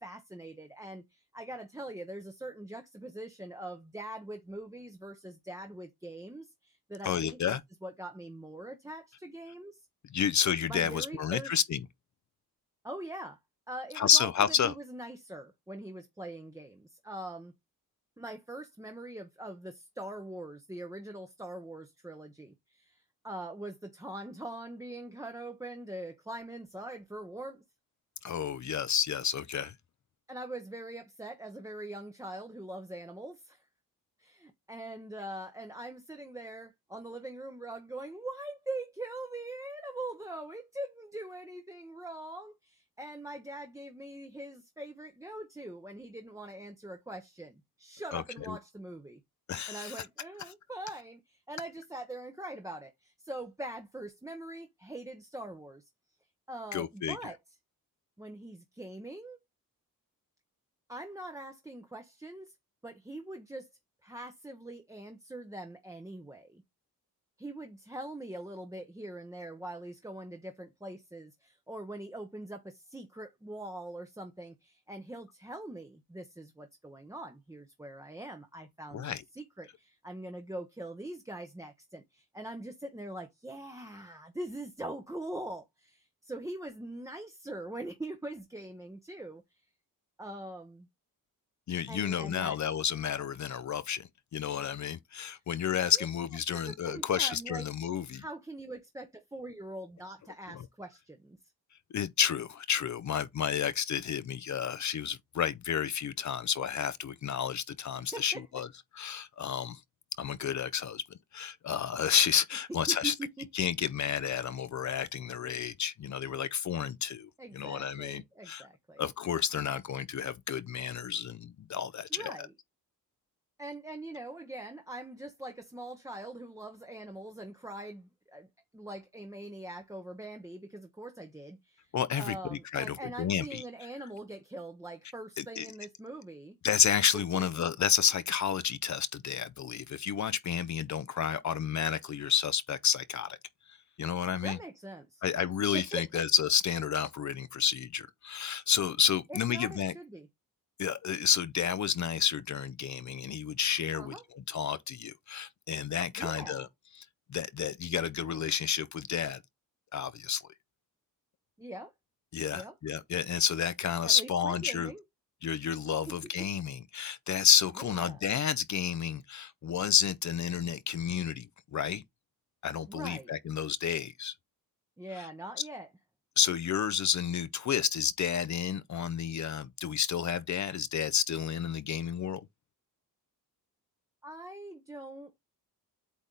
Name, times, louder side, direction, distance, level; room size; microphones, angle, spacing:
voice 1, 0.0-7.4 7.8-9.8 10.7-11.6 12.8-13.4 13.7-17.5 18.2-27.6 30.3-33.6 34.2-49.2 49.7-55.9 56.5-57.4 58.2-59.4 60.9-62.5 62.8-63.7 64.0-66.6 67.4-89.6 90.2-90.9 91.9-92.6 95.9-96.1 96.5-97.7 98.1-101.4 108.0-108.5 112.9-113.5 117.4-119.1 122.1-122.5 123.6-128.5 128.7-136.6 137.1-137.4 144.4-145.2 145.7-146.2 149.3-150.3 153.9-154.2 156.2-156.7 161.6-161.9 162.5-162.8 164.0-165.0 166.1-166.2 167.8-168.3 172.9-173.3 175.0-175.9 184.2-185.3, right 1 dB, 10° right, 0.8 m, -43 dB
voice 2, 7.0-7.6 10.1-11.8 14.0-14.7 28.2-29.7 48.1-48.6 49.5-49.9 56.7-57.2 78.9-79.2 91.7-98.2 100.5-100.6 101.9-108.7 108.9-109.8 110.2-111.0 111.3-113.1 113.5-118.6 119.0-122.5 131.9-133.6 135.4-135.7 136.6-143.4 144.0-144.6 145.2-149.9 150.8-156.7 157.3-159.4 159.9-160.4 162.3-164.9 165.4-171.5 171.7-172.0 172.6-174.3 176.4-182.4, left 8 dB, 50° left, 0.5 m, -30 dB
8.3 x 3.4 x 3.8 m
wide cardioid pair, 130°, 37 cm